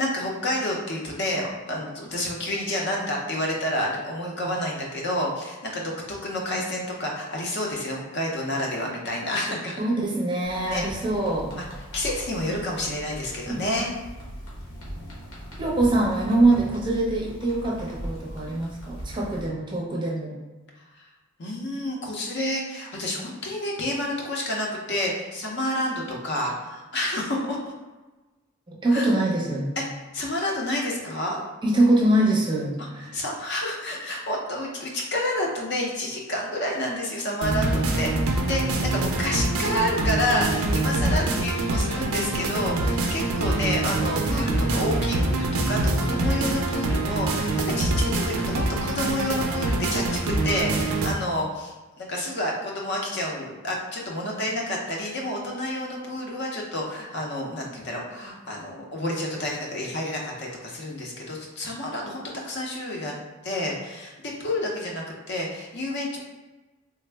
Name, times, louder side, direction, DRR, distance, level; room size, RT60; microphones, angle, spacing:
voice 1, 0.0-9.8 10.6-10.8 11.5-11.6 11.9-13.9 21.0-21.1 21.4-27.6 28.9-29.1 29.8-29.9 30.1-31.4 32.8-32.9 33.1-63.1 63.4-66.2, left 1 dB, 50° left, -1 dB, 0.6 m, -29 dB
voice 2, 9.8-11.5 13.5-13.6 15.6-20.3 28.8-29.7 31.6-33.1, right 2 dB, 20° right, -4 dB, 0.5 m, -23 dB
sound 1, 10.4-19.5, equal, 85° left, 1.0 m, -39 dB
sound 2, 37.4-51.1, right 2 dB, 80° right, 0.4 m, -25 dB
3.3 x 2.0 x 3.2 m, 1.2 s
head